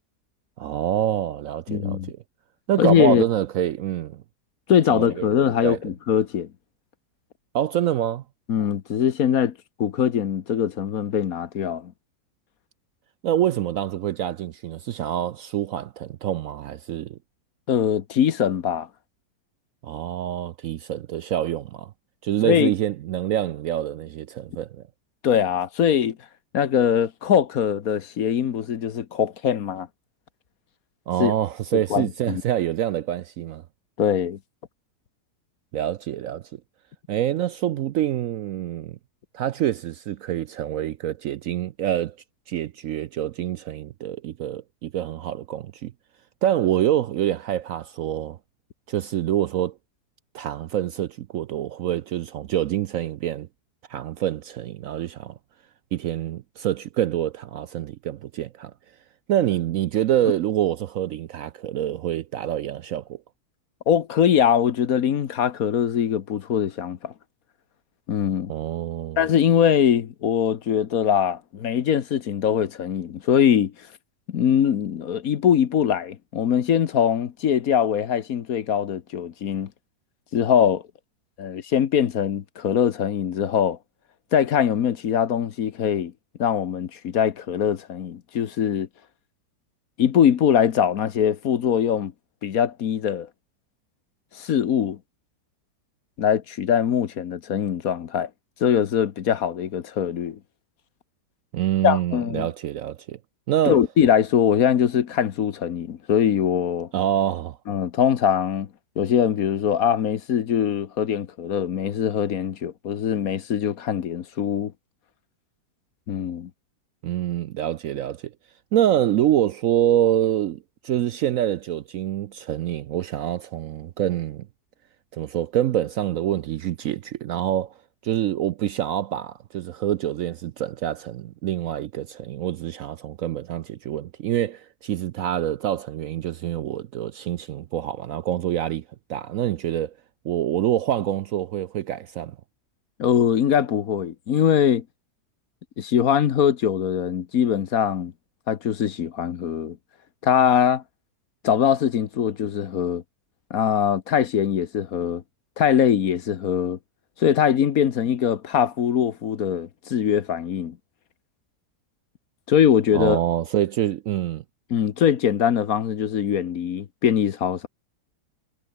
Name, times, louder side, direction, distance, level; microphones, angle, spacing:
voice 1, 0.6-2.2 2.7-4.2 4.9-5.3 5.6-5.8 7.5-8.2 13.2-17.2 19.8-21.9 22.2-24.8 31.1-33.6 35.7-36.4 37.1-39.0 39.3-42.2 42.5-45.9 46.4-48.4 48.9-49.7 50.3-53.5 53.9-55.4 55.9-58.7 59.3-63.2 68.5-69.2 101.5-103.2 103.5-103.8 106.9-107.6 117.0-118.3 118.7-124.5 125.1-127.7 128.0-138.8 139.1-139.9 140.2-142.4 162.9-164.4, right 11 dB, 65° right, 0.9 m, -26 dB
voice 2, 1.7-2.1 2.8-3.2 4.7-6.5 8.5-11.9 17.7-18.9 22.4-22.7 25.2-26.2 26.5-29.9 31.2-31.3 31.9-32.4 34.0-34.4 63.9-67.1 68.1-68.5 69.2-73.7 74.3-79.7 80.3-80.8 81.4-83.8 84.3-86.1 86.4-88.9 90.0-92.1 92.4-93.3 94.3-95.0 96.2-98.3 98.6-100.4 101.8-102.5 103.7-106.9 107.7-108.7 109.0-114.7 116.1-116.5 143.0-144.8 145.8-148.1 148.5-149.8 150.2-150.8 151.4-153.0 153.5-155.2 155.6-156.8 157.2-160.8 162.5-163.2 164.7-167.7, left 8 dB, 60° left, 1.4 m, -22 dB
omnidirectional pair, 1.8 m